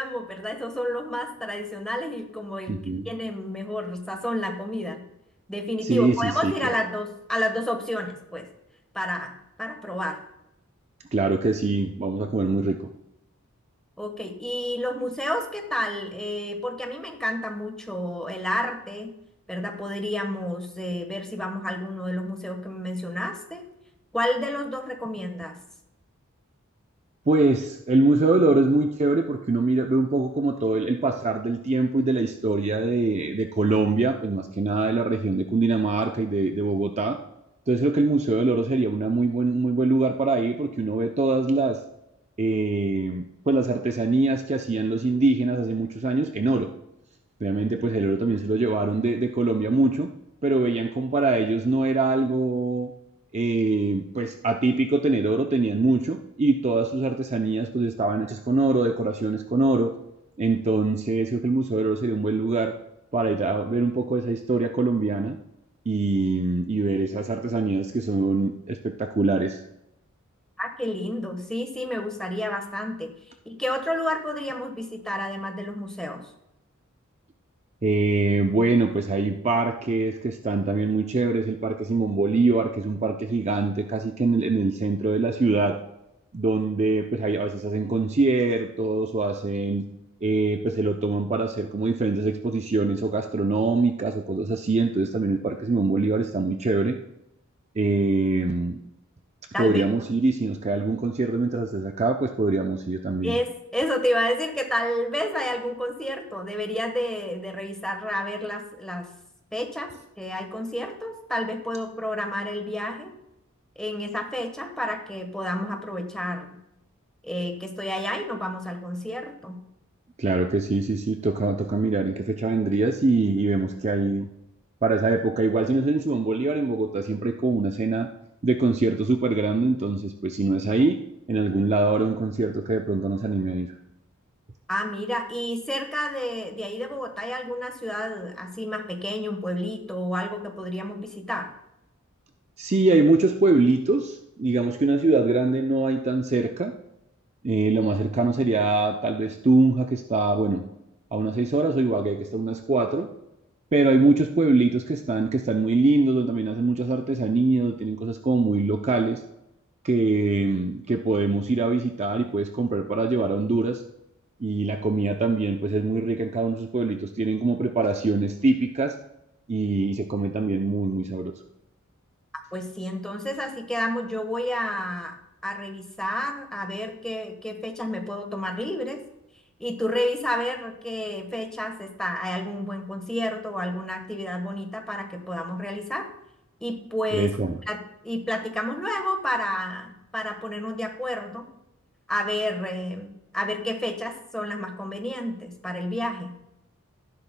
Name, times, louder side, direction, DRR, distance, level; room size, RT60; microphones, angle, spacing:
voice 1, 0.0-5.0 5.5-8.5 8.9-10.2 14.0-19.1 19.5-23.6 24.1-25.6 70.6-73.1 73.4-76.3 99.5-99.8 103.2-109.1 109.5-113.1 113.8-116.6 117.2-119.6 134.7-141.5 172.5-175.2 175.4-179.0 179.6-186.1 186.6-187.3 187.7-191.5 192.1-193.1 193.3-196.4, left 1 dB, 5° left, 3 dB, 1.3 m, -30 dB
voice 2, 2.7-3.1 5.8-6.7 11.1-12.8 27.3-37.2 37.7-41.8 42.4-46.7 47.4-50.1 50.4-53.0 53.3-59.9 60.4-62.8 63.1-65.4 65.9-69.6 77.8-85.8 86.3-89.9 90.2-97.0 97.8-98.8 99.6-103.4 120.2-124.3 124.8-128.1 128.4-131.0 131.3-133.7 142.6-146.7 147.4-150.6 151.1-153.1 153.7-159.2 159.8-163.8 164.4-169.0 169.5-171.3 187.1-187.6, right 3 dB, 30° right, 5 dB, 0.5 m, -23 dB
13.0 x 11.5 x 2.2 m, 0.85 s
head